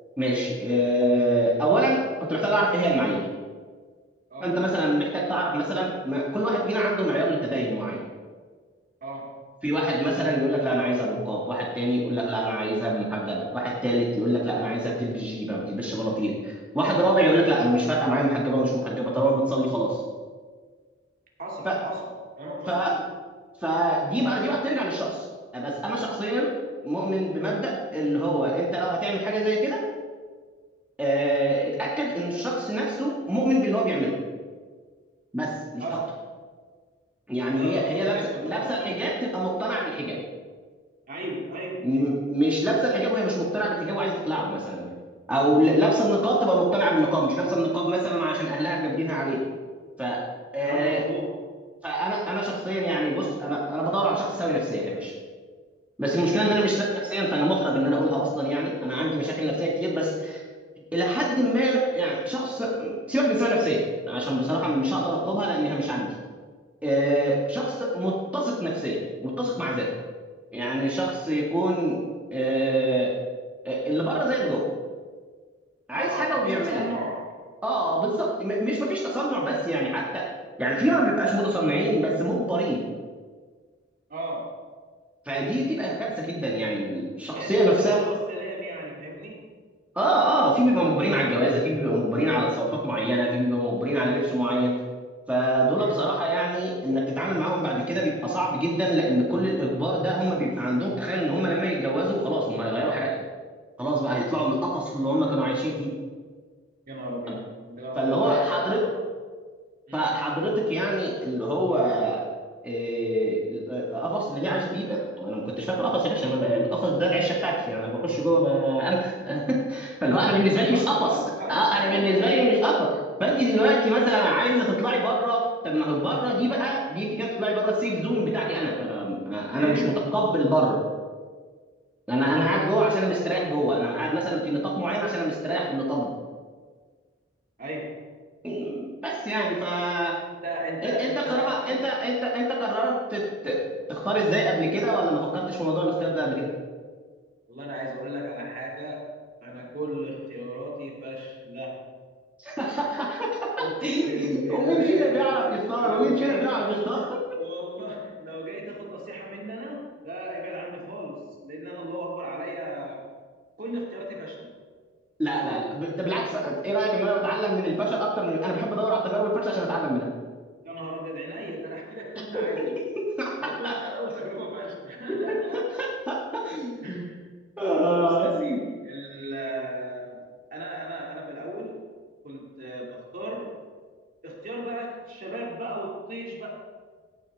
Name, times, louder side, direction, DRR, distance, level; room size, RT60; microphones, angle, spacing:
voice 1, 0.2-3.2 4.4-8.0 9.6-20.0 21.6-21.8 22.7-22.9 23.6-25.3 25.5-26.5 26.8-29.8 31.0-34.1 35.3-36.0 37.3-38.1 38.4-40.2 41.8-44.9 45.3-49.4 50.0-50.2 50.5-51.0 51.8-55.1 56.0-60.4 60.9-66.1 66.8-69.9 70.5-72.0 72.3-73.1 73.6-74.7 75.9-76.8 77.6-80.3 80.6-82.8 85.3-88.0 90.0-94.8 95.3-103.2 103.8-105.9 107.3-107.4 108.0-108.8 109.9-112.2 112.6-121.1 121.5-130.8 132.1-136.1 138.4-140.2 140.8-143.6 143.9-146.5 152.4-153.3 153.6-157.4 165.2-170.1 172.2-173.8 175.1-177.1 177.6-178.6, right 1 dB, 10° right, -5 dB, 2.0 m, -25 dB
voice 2, 4.3-4.7 9.0-9.4 17.2-17.4 21.4-22.1 22.4-23.1 35.8-36.1 37.5-38.9 41.1-41.9 50.6-51.4 56.2-56.5 67.1-67.4 75.9-77.4 84.1-84.6 87.3-89.4 95.7-96.0 106.9-108.9 109.9-110.2 120.7-122.4 123.9-124.1 129.5-130.1 132.2-132.5 137.6-138.0 140.4-141.9 147.5-149.1 149.4-151.9 153.5-157.0 157.4-163.1 163.6-164.5 170.6-172.6 173.4-175.6 176.8-177.2 178.0-180.2 180.5-181.8 182.2-183.5 184.2-186.5, right 1 dB, 50° right, -2 dB, 2.5 m, -35 dB
17.0 x 9.1 x 3.6 m, 1.5 s
head